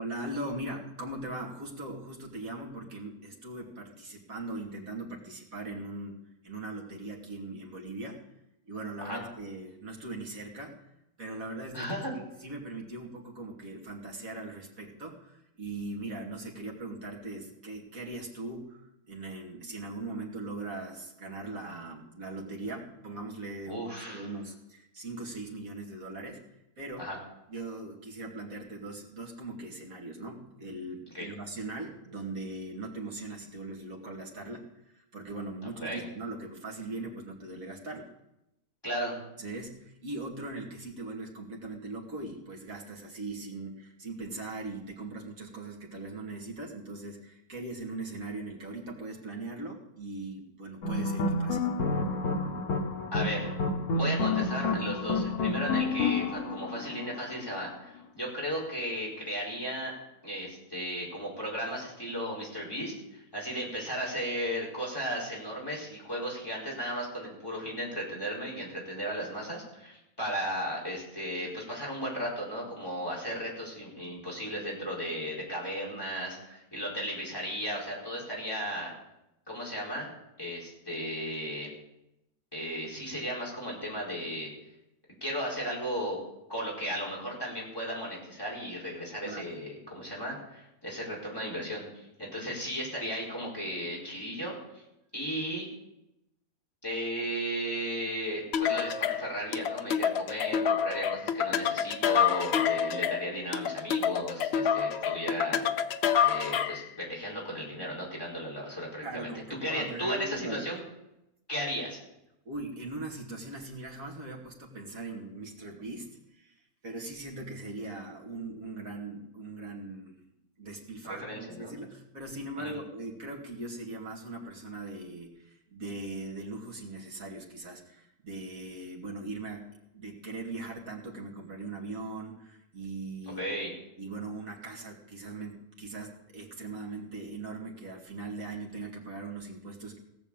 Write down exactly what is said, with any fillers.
Hola Aldo, mira, ¿cómo te va? Justo, justo te llamo porque estuve participando, intentando participar en un, en una lotería aquí en, en Bolivia y bueno, la verdad es Ajá. que no estuve ni cerca, pero la verdad es de que sí, sí me permitió un poco como que fantasear al respecto y mira, no sé, quería preguntarte, es, ¿qué, qué harías tú en el- si en algún momento logras ganar la, la lotería? Pongámosle, no sé, Uf. unos cinco o seis millones de dólares, pero Ajá. yo quisiera plantearte dos, dos como que escenarios, ¿no? El, Ok. el racional, donde no te emocionas y te vuelves loco al gastarla, porque bueno, Ok. muchos dicen, no, lo que fácil viene, pues no te duele gastarlo. Claro. ¿Sabes? Y otro en el que sí te vuelves completamente loco y pues gastas así sin, sin pensar y te compras muchas cosas que tal vez no necesitas. Entonces, ¿qué harías en un escenario en el que ahorita puedes planearlo y bueno, puede ser que pase? A ver, voy a contestar en los dos. El primero en el que, fa- como fácil viene, fácil se va. Yo creo que crearía, este, como programas estilo míster Beast, así de empezar a hacer cosas enormes y juegos gigantes, nada más con el puro fin de entretenerme y entretener a las masas, para, este, pues pasar un buen rato, ¿no? Como hacer retos im- imposibles dentro de, de cavernas y lo televisaría, o sea, todo estaría, ¿cómo se llama? Este eh, sí sería más como el tema de quiero hacer algo con lo que a lo mejor también pueda monetizar y regresar Claro. ese, ¿cómo se llama? Ese retorno de inversión. Entonces sí estaría ahí como que chidillo y eh, pues lo despilfarraría, ¿no? Me iría a comer, compraría cosas que no necesito, eh, le daría dinero a mis amigos, este, estuviera eh, pues pendejeando con el dinero, ¿no? Tirándolo a la basura Claro, prácticamente. como que ¿Tú qué harías? ¿Tú en esa malográndolo ahí. situación qué harías? Uy, en una situación así, mira, jamás me había puesto a pensar en míster Beast, pero sí siento que sería un, un gran, un gran despilfarro, por Referencia, así ¿no? decirlo. Pero sin Ujú. embargo, eh, creo que yo sería más una persona de, de, de lujos innecesarios, quizás. De, bueno, irme a- de querer viajar tanto que me compraría un avión Ok. y, y bueno, una casa quizás, me- quizás extremadamente enorme que al final de año tenga que pagar unos impuestos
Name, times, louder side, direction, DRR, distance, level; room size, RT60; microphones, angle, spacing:
voice 1, 0.0-6.2 6.4-8.2 8.7-10.8 11.2-26.4 26.8-27.1 27.5-34.7 34.9-38.1 39.4-51.6 89.2-89.5 109.0-110.7 112.5-116.6 116.8-120.2 120.6-133.5 134.0-140.0, right 2 dB, 65° right, -1 dB, 2.8 m, -40 dB
voice 2, 11.7-12.1 23.7-24.3 27.0-27.2 31.1-31.3 35.8-36.0 38.8-39.2 53.1-53.5 53.9-59.9 60.2-78.9 79.5-80.1 80.4-81.7 82.5-84.5 85.2-86.2 86.5-94.8 95.1-95.7 96.8-105.7 106.2-110.8 111.5-112.0 121.0-121.7 122.6-122.8 133.3-133.7, equal, 15° left, -4 dB, 4.6 m, -35 dB
Polymer haze, 50.8-57.4, left 3 dB, 85° left, 1.7 m, -29 dB
sound 1, 98.5-106.9, left 8 dB, 55° left, 0.8 m, -28 dB
17.5 x 7.2 x 7.3 m, 0.88 s
omnidirectional pair, 1.5 m